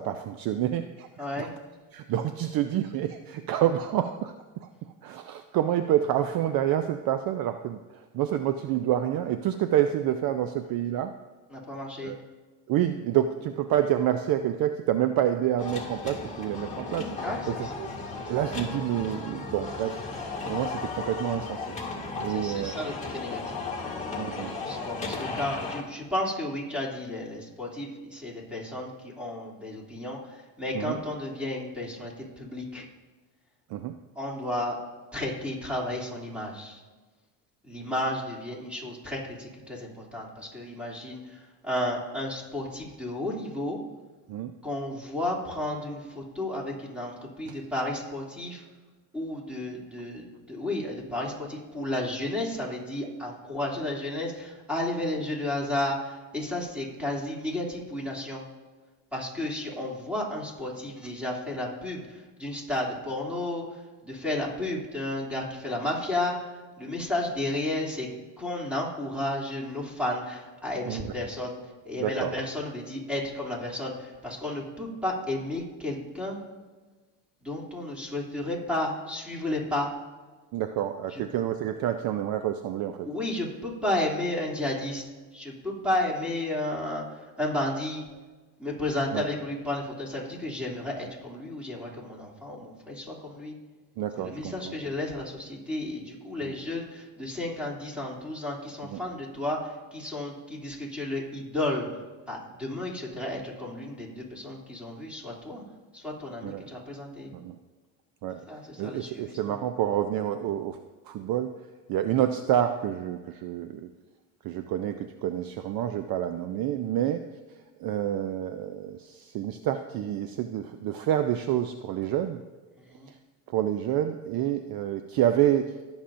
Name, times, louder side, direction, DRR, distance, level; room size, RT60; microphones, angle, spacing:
voice 1, 0.0-1.5 1.9-4.7 5.0-11.1 12.0-12.2 12.7-17.1 17.5-17.9 18.3-22.7 24.2-24.5 30.7-31.0 33.7-34.0 44.3-44.5 47.5-47.6 70.9-71.1 72.0-72.3 80.5-83.1 89.1-89.3 94.0-94.8 96.4-96.5 98.9-99.0 106.4-106.6 107.3-107.6 108.2-108.4 108.8-110.8 111.1-111.5 111.9-113.9 114.4-117.2 117.8-122.4 123.1-123.2 123.5-125.7, right 11 dB, 50° right, 9 dB, 0.6 m, -28 dB
voice 2, 1.2-1.5 11.5-12.1 17.2-17.7 18.2-18.3 22.3-24.3 24.6-32.9 34.1-34.8 35.1-36.8 37.6-43.8 44.6-48.6 49.1-58.4 59.1-68.1 68.4-71.6 71.8-76.4 77.4-79.9 81.1-81.2 83.0-88.0 88.6-93.5 94.2-105.6 105.9-107.3 108.5-109.6 122.8-123.1, left 1 dB, 5° right, -3 dB, 2.8 m, -33 dB
sound 1, 15.6-25.8, left 3 dB, 15° left, 2.1 m, -35 dB
19.0 x 7.2 x 2.6 m, 1.3 s
supercardioid pair, 100°, 46 cm